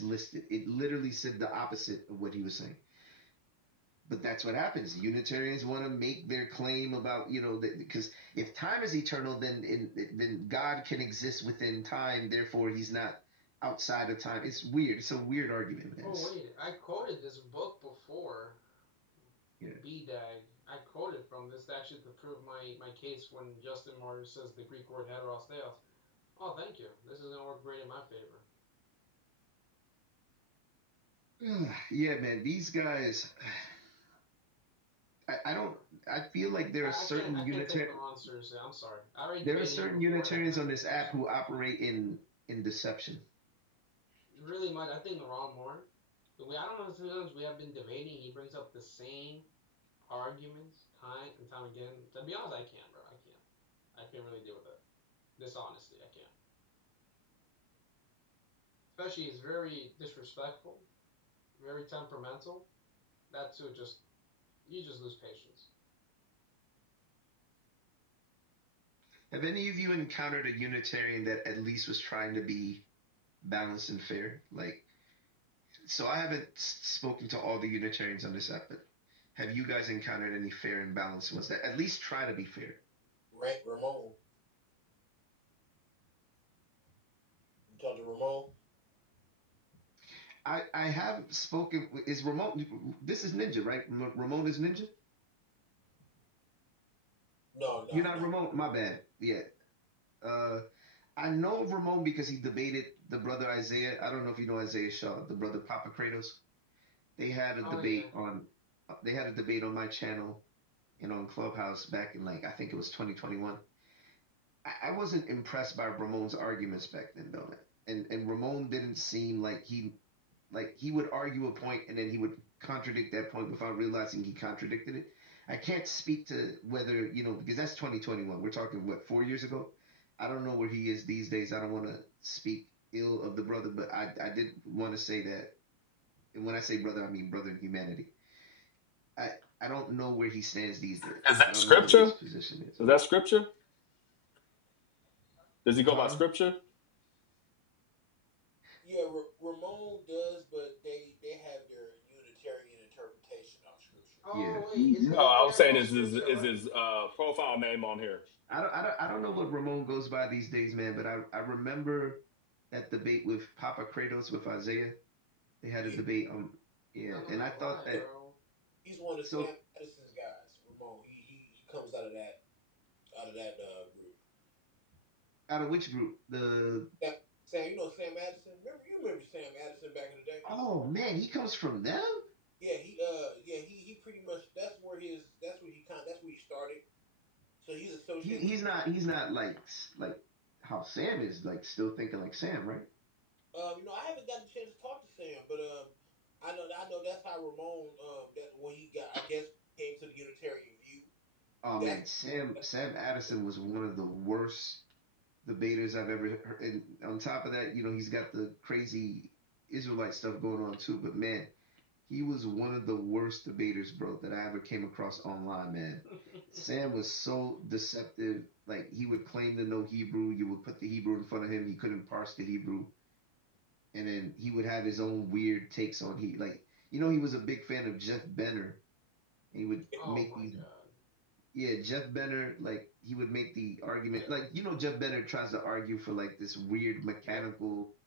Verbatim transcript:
listed. It literally said the opposite of what he was saying. But that's what happens. Unitarians want to make their claim about, you know, because if time is eternal, then in, then God can exist within time. Therefore, he's not outside of time. It's weird. It's a weird argument. Man. Oh, wait. I quoted this book before yeah. B-Dag. I quoted from this actually to prove my, my case when Justin Martyr says the Greek word heteros theos. Oh, thank you. This is going to work great in my favor. Yeah, man. These guys... I, I don't. I feel like there are I certain Unitarians. I'm sorry. I there are certain Unitarians on this app who operate in in deception. Really much. I think Ron Moore. We I don't know. Sometimes we have been debating. He brings up the same arguments time and time again. To be honest, I can't, bro. I can't. I can't really deal with it. Dishonesty, I can't. Especially, he's very disrespectful, very temperamental. That too, just. You just lose patience. Have any of you encountered a Unitarian that at least was trying to be balanced and fair? Like, so I haven't spoken to all the Unitarians on this app, but have you guys encountered any fair and balanced ones that at least try to be fair? Right, Ramon. You talk to Ramon? I, I have spoken. Is Ramon? This is Ninja, right? Ramon is Ninja. No, no you're not no. Ramon. My bad. Yeah. Uh, I know Ramon because he debated the brother Isaiah. I don't know if you know Isaiah Shaw, the brother Papa Kratos. They had a oh, debate yeah. on. They had a debate on my channel, and on Clubhouse back in like I think it was twenty twenty-one. I, I wasn't impressed by Ramon's arguments back then, though, man. And and Ramon didn't seem like he. Like, he would argue a point, and then he would contradict that point without realizing he contradicted it. I can't speak to whether, you know, because that's twenty twenty-one. We're talking, what, four years ago? I don't know where he is these days. I don't want to speak ill of the brother, but I, I did want to say that, and when I say brother, I mean brother in humanity. I I don't know where he stands these days. Is that scripture? Is. is that scripture? Does he go um, by scripture? Yeah, Ramon does, but they, they have their Unitarian interpretation on scripture. Oh, yeah. wait, no, I was saying is his is his uh, profile name on here. I don't, I don't I don't know what Ramon goes by these days, man. But I I remember that debate with Papa Kratos with Isaiah. They had a yeah. debate on yeah, and I thought that he's one of the so, Addison's guys. Ramon, he, he he comes out of that out of that uh, group. Out of which group? The that, Sam, you know Sam Addison? Remember you remember Sam Addison back in the day? Oh man, he comes from them? Yeah, he uh yeah, he, he pretty much that's where his that's where he kind that's where he started. So he's associated. He, he's not he's not like like how Sam is, like still thinking like Sam, right? Um, you know, I haven't gotten a chance to talk to Sam, but um I know I know that's how Ramon um that when he got I guess came to the Unitarian view. Oh man, Sam Sam Addison was one of the worst debaters I've ever heard. And on top of that, you know, he's got the crazy Israelite stuff going on too. But man, he was one of the worst debaters, bro, that I ever came across online, man. Sam was so deceptive. Like, he would claim to know Hebrew. You would put the Hebrew in front of him. He couldn't parse the Hebrew. And then he would have his own weird takes on he like, you know, he was a big fan of Jeff Benner. He would oh make these. God. Yeah, Jeff Benner, like, he would make the argument, like, you know, Jeff Benner tries to argue for, like, this weird mechanical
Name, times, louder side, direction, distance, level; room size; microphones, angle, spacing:
voice 1, 0.0-3.3 4.1-13.1 13.6-16.3 19.6-19.7 31.4-34.0 35.3-35.8 36.1-37.9 39.4-42.2 42.5-43.2 69.3-72.8 73.4-74.7 75.7-78.6 79.4-82.7 90.0-94.9 97.9-99.4 100.2-106.3 107.2-108.5 109.0-110.3 111.0-113.6 113.9-114.1 114.6-117.5 117.9-119.9 120.5-122.3 122.6-132.0 132.2-132.6 132.9-135.5 136.3-138.6 139.2-141.2 141.5-142.0 142.4-142.9 145.8-146.2 148.6-148.8 154.3-154.6 158.5-162.1 162.7-164.9 165.6-166.5 166.9-168.0 169.2-169.5 175.5-176.9 180.4-182.2 188.2-190.1 190.6-192.9 201.6-204.8 205.5-209.2 209.7-211.5 212.1-216.0 216.5-222.8 223.9-226.6 226.9-228.7 229.5-230.6 231.5-237.8, right 2 dB, 55° right, 2.2 m, -36 dB
voice 2, 16.0-18.6 19.7-25.8 26.4-28.4 35.5-35.7 36.8-40.6 41.0-41.1 44.3-45.8 46.4-49.4 50.1-53.1 54.0-54.7 55.4-56.3 59.0-60.8 61.6-62.6 63.3-63.9 64.7-65.7 107.6-108.1 154.2-156.5 167.1-168.3 216.0-216.6 230.0-230.8 234.2-234.4 237.2-237.4, left 3 dB, 45° left, 5.0 m, -44 dB
voice 3, 83.3-84.1 87.7-88.4 97.5-98.3 148.8-154.2 165.8-166.0 167.9-168.0 168.8-169.5 169.8-172.3 173.1-174.1 177.0-177.1 177.5-180.4 182.6-186.8 187.6-188.5 193.5-195.9 196.4-199.5 199.8-201.1 201.8-202.0, equal, 10° right, 6.9 m, -42 dB
voice 4, 141.0-142.1 142.8-143.5 145.7-146.5 154.8-158.2, left 9 dB, 80° left, 2.1 m, -25 dB
16.5 x 6.8 x 2.3 m
omnidirectional pair, 3.3 m